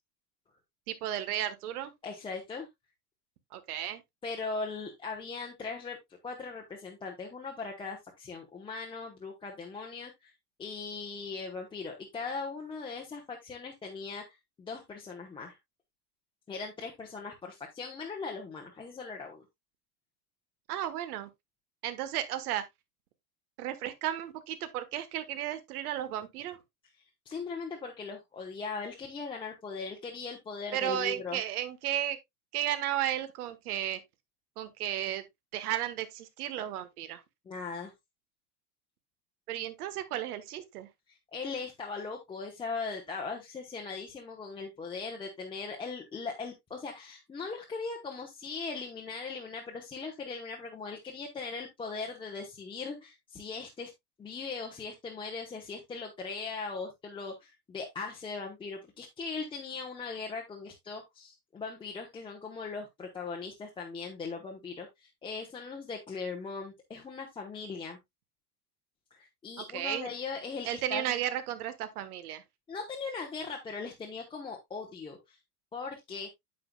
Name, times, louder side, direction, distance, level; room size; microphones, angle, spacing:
voice 1, 0.9-1.9 3.5-4.0 20.7-21.3 21.8-22.6 23.6-26.6 30.7-32.2 32.5-34.0 34.6-35.2 35.5-37.2 39.5-40.9 69.6-70.1 70.6-72.4, right 12 dB, 70° right, 1.4 m, -34 dB
voice 2, 2.0-2.7 4.2-6.0 6.2-10.3 10.6-15.6 16.5-19.4 27.3-31.4 37.5-37.9 41.1-53.9 54.2-68.0 69.1-71.2 72.7-75.4 75.7-76.3, left 4 dB, 10° left, 0.9 m, -39 dB
9.3 x 7.5 x 2.2 m
supercardioid pair, 155°, 46 cm